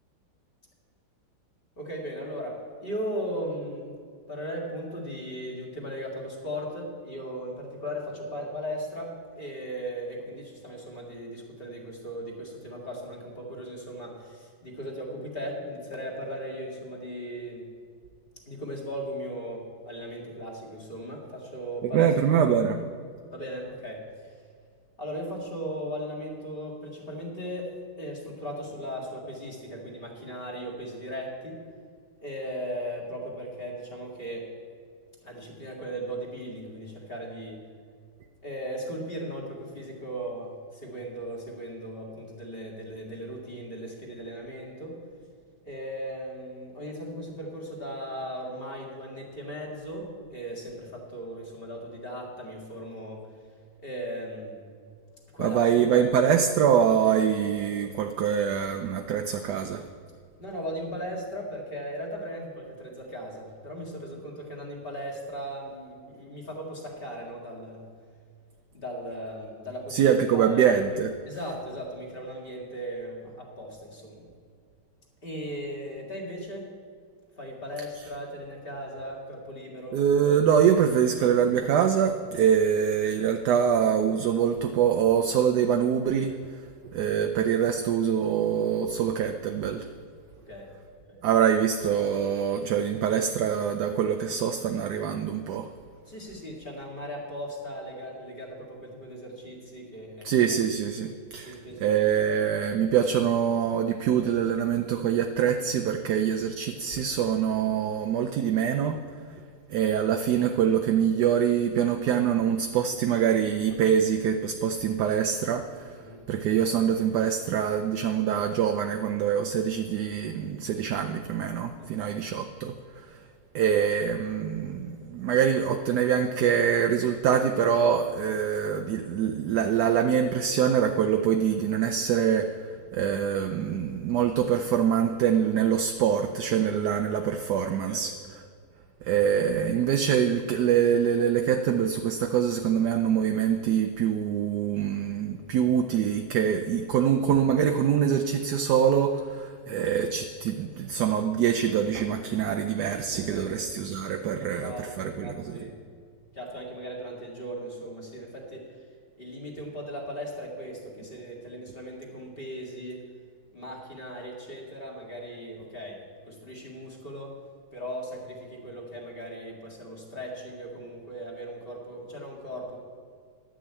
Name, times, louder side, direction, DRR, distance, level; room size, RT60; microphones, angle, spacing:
voice 1, 1.8-4.0 4.3-17.7 18.5-22.5 23.3-24.3 25.0-27.7 28.0-31.6 32.2-34.5 35.2-37.6 38.4-45.0 45.6-53.3 53.8-54.6 55.3-56.0 60.4-67.9 68.7-70.6 71.3-74.3 75.2-76.7 77.4-80.0 90.5-90.7 91.1-91.2 96.1-100.3 101.4-102.1 115.9-116.2 121.8-121.9 137.8-138.0 153.3-153.5 154.0-155.8 156.3-158.7 159.2-163.0 163.5-166.0 166.3-167.4 167.7-172.8, equal, 30° left, -2 dB, 2.2 m, -37 dB
voice 2, 21.8-22.8 55.4-59.8 69.9-71.2 79.9-86.4 86.9-89.9 91.2-95.7 100.2-109.0 109.7-115.9 116.3-123.1 123.5-132.5 132.9-138.1 139.0-155.6, right 8 dB, 75° right, 5 dB, 1.1 m, -24 dB
11.5 x 6.1 x 8.2 m, 2.1 s
omnidirectional pair, 1.9 m